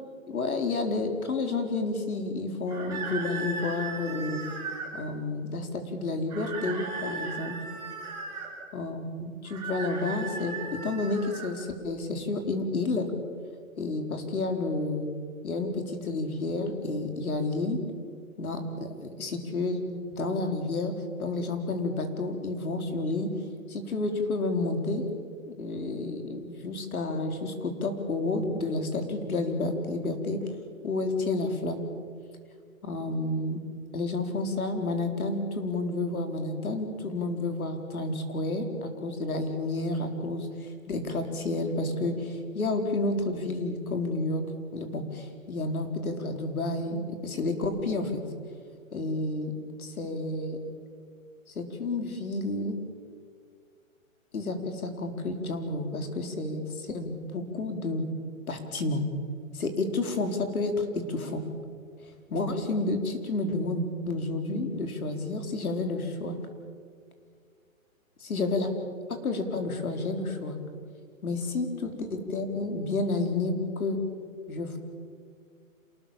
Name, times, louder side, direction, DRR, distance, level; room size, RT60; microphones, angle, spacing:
voice 1, 0.3-4.4 4.9-7.6 8.7-13.1 13.8-15.1 15.4-17.8 18.4-20.9 21.2-23.3 23.7-25.0 25.5-30.4 30.8-31.9 32.8-33.6 33.9-44.4 44.7-48.2 48.9-49.5 49.8-50.6 51.5-52.8 54.3-58.1 58.5-59.1 59.5-61.4 62.3-66.4 68.2-68.7 69.2-70.6 71.2-74.0 74.5-74.8, left 2 dB, 85° left, 6 dB, 4.4 m, -30 dB
sound 1, 2.7-4.9 6.3-8.5 9.4-11.5, right 4 dB, 10° right, 4.9 m, -37 dB
27.5 x 20.0 x 7.3 m, 2.1 s
hypercardioid pair, 160°, 42 cm